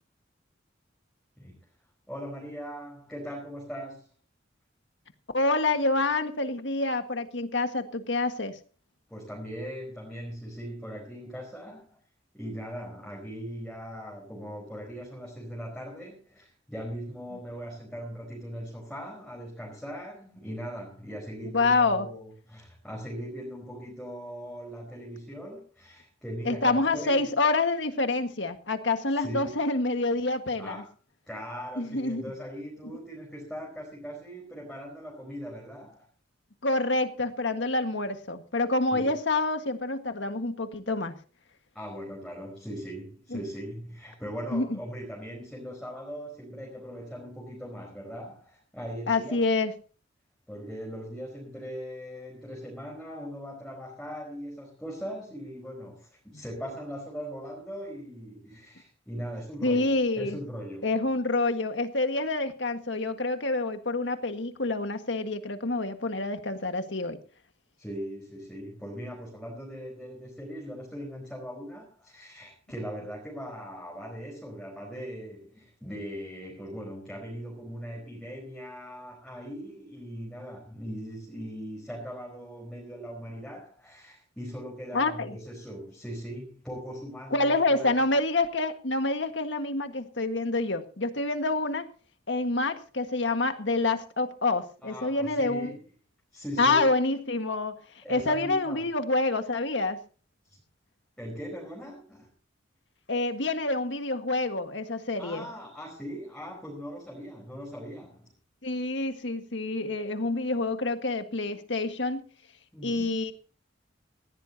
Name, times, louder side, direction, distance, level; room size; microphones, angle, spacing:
voice 1, 2.1-4.1 9.1-12.0 12.3-27.3 29.1-29.6 30.6-30.9 31.3-36.1 38.9-39.1 41.7-49.5 50.5-61.0 67.8-88.0 94.8-95.7 96.3-96.9 98.0-98.8 101.2-102.3 105.2-108.3 112.7-113.1, equal, 5° left, 4.6 m, -40 dB
voice 2, 5.3-8.6 21.4-22.1 26.4-30.8 31.8-32.2 36.6-41.1 43.3-43.4 44.5-44.8 49.1-49.7 59.6-60.4 60.8-67.2 84.9-85.4 87.3-91.9 92.3-95.7 96.6-100.0 103.1-105.5 108.6-112.2 112.8-113.3, left 2 dB, 70° left, 1.7 m, -27 dB
19.0 x 16.0 x 2.9 m
head